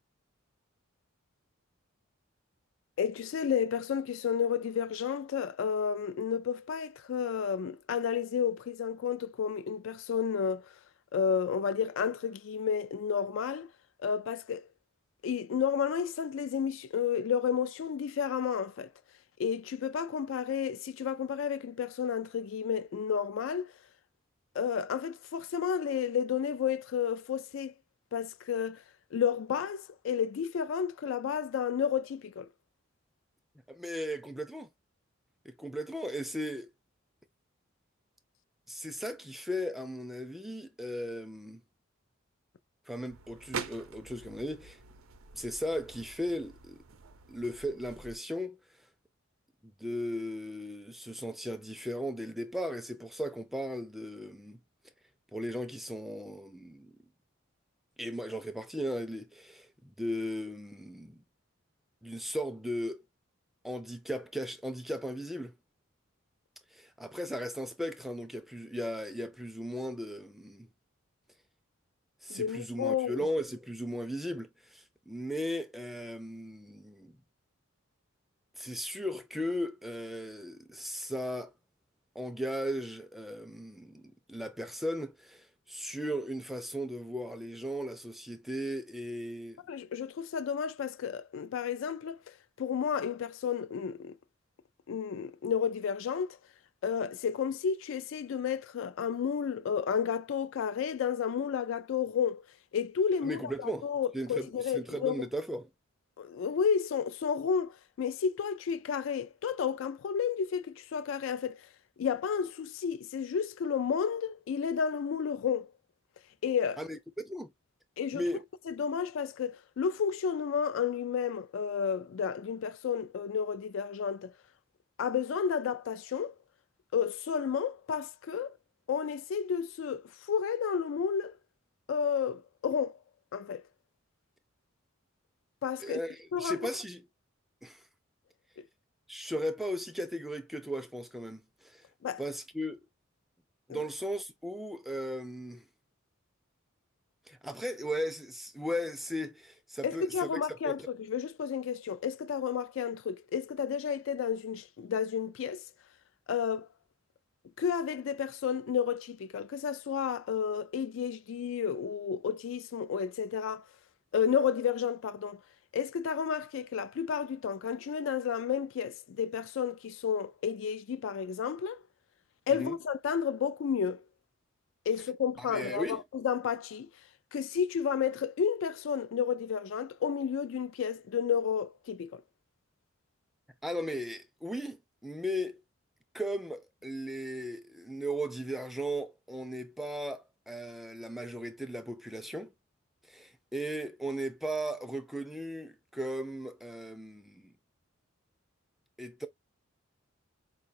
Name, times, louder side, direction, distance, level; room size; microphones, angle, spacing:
voice 1, 3.0-10.7 11.1-13.7 14.0-14.7 15.2-18.9 19.4-23.7 24.6-27.7 28.1-28.8 29.1-32.5 72.3-73.3 89.7-94.1 94.9-96.4 96.8-102.4 102.7-105.2 106.2-111.6 112.0-115.7 116.4-116.8 118.0-118.2 118.7-124.3 125.0-126.3 126.9-128.6 128.9-131.3 131.9-133.0 133.3-133.6 135.6-136.0 136.3-136.6 138.6-138.7 142.0-142.2 143.7-143.8 149.8-155.7 156.3-156.7 157.6-163.7 164.1-165.4 165.7-171.8 172.5-174.0 174.9-176.9 177.3-182.2, left 7 dB, 65° left, 0.3 m, -31 dB
voice 2, 33.7-34.7 35.4-36.7 38.7-41.6 42.9-44.8 45.3-46.8 47.3-48.6 49.6-54.6 55.3-57.0 58.0-61.2 62.0-63.0 63.6-65.5 66.7-70.7 72.2-77.2 78.6-81.5 82.2-89.6 103.2-103.9 104.1-105.7 116.8-117.5 118.1-118.4 135.8-137.0 137.6-137.8 139.1-141.8 142.2-142.8 143.7-145.6 147.3-150.3 150.6-150.9 172.5-172.7 175.5-176.0 183.6-185.6 186.1-192.5 193.1-197.5 199.0-199.3, equal, ahead, 0.4 m, -37 dB
sound 1, 43.1-48.2, right 5 dB, 90° right, 0.6 m, -45 dB
4.6 x 2.3 x 2.6 m
head